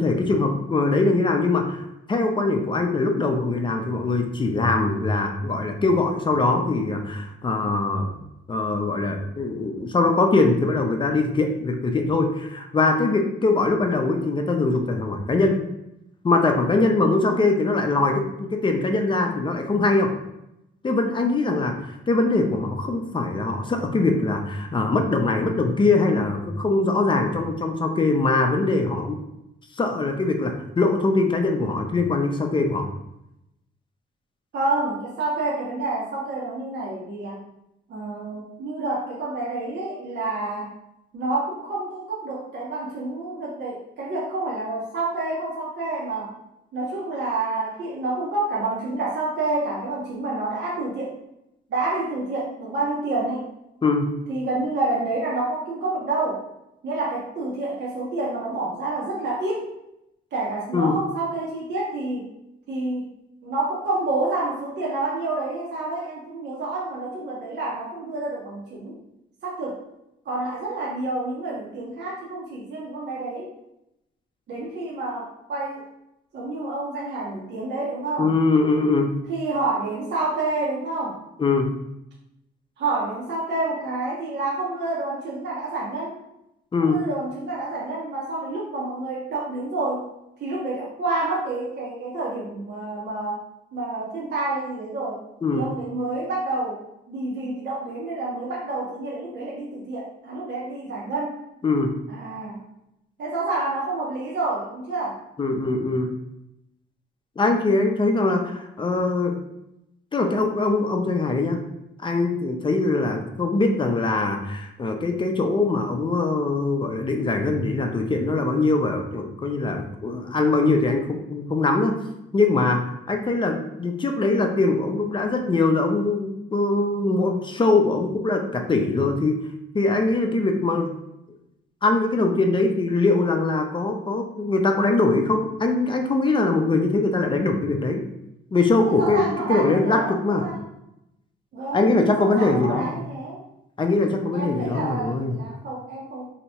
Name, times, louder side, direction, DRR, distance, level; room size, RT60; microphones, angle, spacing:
voice 1, 0.0-8.1 8.5-15.6 16.2-20.1 20.8-29.2 29.8-32.8 53.8-54.1 60.7-61.0 78.2-79.1 81.4-81.7 86.7-87.0 95.4-95.6 101.6-101.9 105.4-106.1 107.4-109.4 110.1-111.6 112.0-122.0 122.3-122.8 123.1-129.4 129.7-131.0 131.8-138.0 138.5-140.4 141.7-143.0 143.8-145.4, left 3 dB, 25° left, 4 dB, 0.5 m, -22 dB
voice 2, 17.2-17.6 34.5-37.4 37.9-40.7 41.1-46.4 46.7-51.1 51.7-53.5 54.3-56.4 56.8-59.7 60.3-62.3 62.7-63.1 63.4-69.0 69.4-69.8 70.2-73.5 74.5-75.9 76.3-78.4 79.3-81.2 82.8-86.2 86.8-90.1 90.4-93.4 93.7-95.2 95.5-96.8 97.1-101.4 102.1-102.6 103.2-105.2 138.8-140.6 141.5-143.4 144.3-146.3, right 2 dB, 60° right, -4 dB, 0.8 m, -28 dB
2.8 x 2.2 x 4.1 m, 0.85 s
cardioid pair, 90°, 20 cm